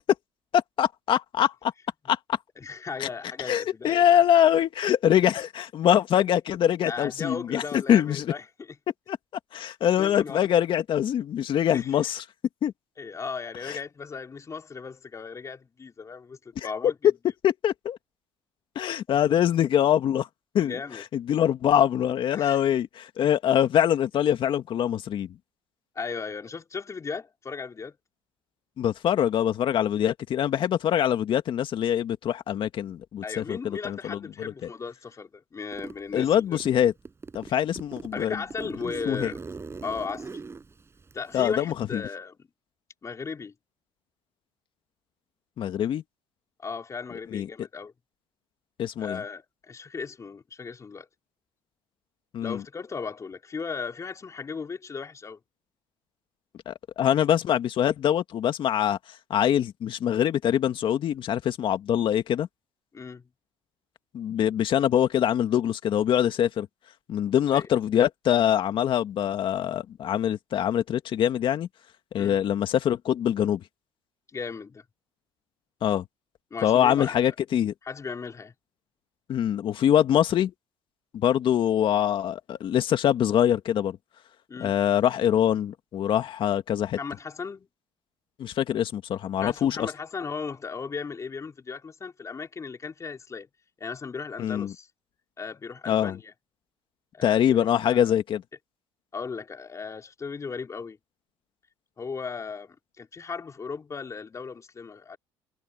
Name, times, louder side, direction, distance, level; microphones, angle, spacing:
voice 1, 0.5-1.7 2.1-2.2 3.0-3.1 3.5-7.6 7.9-8.3 9.1-9.2 9.5-12.2 12.6-12.7 13.7-13.8 16.6-16.7 17.4-18.0 18.8-20.3 20.5-20.8 21.1-25.3 28.8-34.7 36.1-36.9 37.3-38.4 39.1-39.3 41.3-42.0 45.6-46.0 47.3-47.5 48.8-49.2 52.3-52.6 56.7-59.0 59.3-62.5 64.1-66.7 67.1-71.7 72.1-73.6 75.8-76.0 76.6-77.7 79.3-80.5 81.1-84.0 84.6-87.0 88.4-89.9 94.4-94.7 95.9-96.2 97.2-98.4, left 10 dB, 55° left, 2.1 m, -24 dB
voice 2, 2.6-4.2 6.8-8.8 10.0-10.4 11.7-12.0 13.0-17.1 19.1-19.4 20.6-21.0 22.3-22.6 25.9-28.0 33.2-36.6 37.5-37.6 38.1-39.4 39.8-40.3 41.1-42.5 43.0-43.5 46.6-47.9 49.0-51.1 52.4-55.4 62.9-63.2 67.5-67.7 72.2-72.4 74.3-74.8 76.5-77.3 77.8-78.5 84.5-84.8 87.0-87.7 89.4-93.5 93.8-94.9 95.4-96.3 97.1-98.1 99.1-101.0 102.0-105.2, left 5 dB, 30° left, 4.3 m, -36 dB
Zipper (clothing), 35.7-36.7 37.0-41.7, right 4 dB, 25° right, 6.3 m, -40 dB
supercardioid pair, 95°, 11 cm